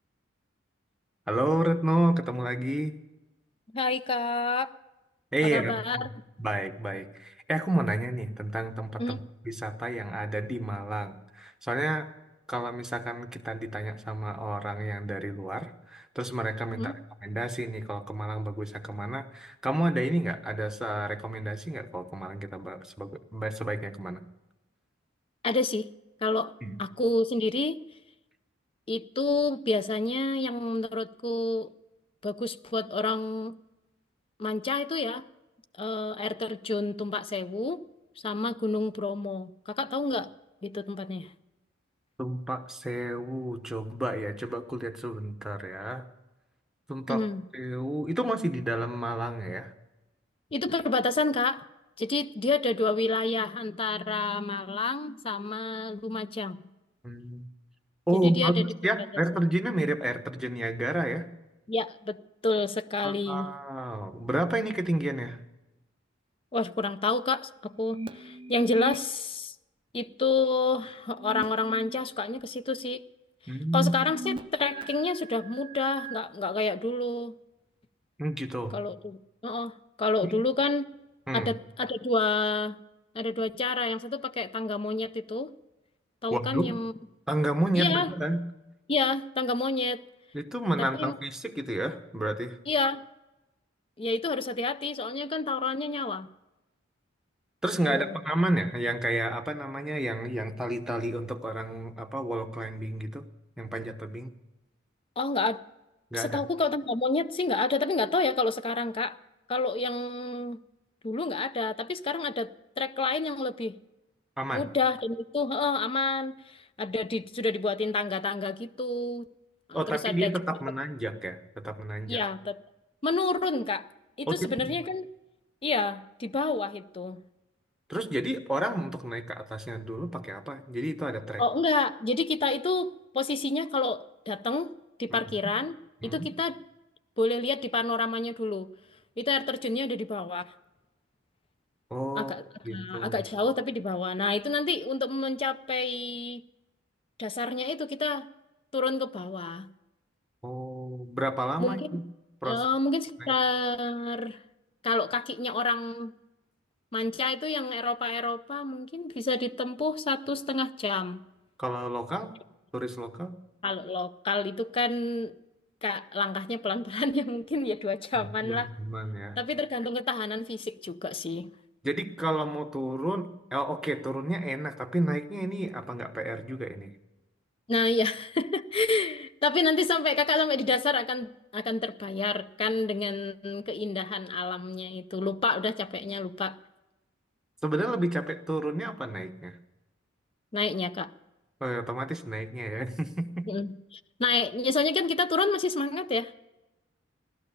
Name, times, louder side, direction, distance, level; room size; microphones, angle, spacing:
voice 1, 1.3-2.9 5.3-6.1 6.4-12.1 12.5-24.2 26.6-26.8 42.2-46.1 46.9-47.2 47.5-49.7 57.0-57.4 58.1-61.3 63.0-65.4 73.5-73.9 78.2-78.7 80.2-80.4 81.3-81.5 86.3-86.7 87.3-88.5 90.3-92.6 97.6-103.3 103.6-104.3 106.1-106.4 114.4-114.7 119.7-122.2 124.3-124.4 124.6-124.8 127.9-131.4 135.1-135.2 136.0-136.3 141.9-142.4 142.6-143.2 150.4-152.0 152.4-152.6 153.2-153.3 161.6-162.3 162.7-163.3 168.1-169.4 171.8-176.9 187.6-189.6 191.6-193.5, right 1 dB, 5° right, 0.9 m, -31 dB
voice 2, 3.7-4.7 5.5-6.1 9.0-9.2 16.7-16.9 25.4-25.9 26.2-26.5 26.8-27.8 28.9-31.7 32.2-33.6 34.4-35.2 35.8-37.8 38.2-40.3 40.6-41.3 47.1-47.4 50.5-51.6 52.0-56.7 58.1-58.6 61.7-62.2 62.4-63.5 66.5-69.5 69.9-73.0 73.7-77.3 78.7-79.2 79.4-80.8 81.3-82.8 83.1-85.5 86.2-86.9 87.8-88.1 88.9-90.0 91.0-91.1 92.7-93.0 94.0-96.3 97.9-98.2 105.2-105.6 106.1-109.2 109.5-110.6 111.0-112.5 112.8-113.7 114.5-119.3 119.9-120.3 122.1-122.6 123.0-123.9 124.2-125.1 125.6-127.2 131.4-134.7 135.0-135.7 136.0-136.6 137.2-138.7 139.2-140.5 142.2-142.4 142.7-146.4 147.2-148.3 148.7-149.7 151.6-152.0 152.4-154.4 154.8-156.1 156.9-161.2 163.6-165.3 165.8-168.7 169.4-171.5 177.7-186.6 190.5-191.1 193.5-196.3, left 3 dB, 25° left, 0.5 m, -29 dB
sound 1, 67.7-69.0 71.1-72.0 72.4-72.5 73.9-76.2, right 2 dB, 25° right, 0.5 m, -39 dB
16.0 x 13.0 x 6.9 m
head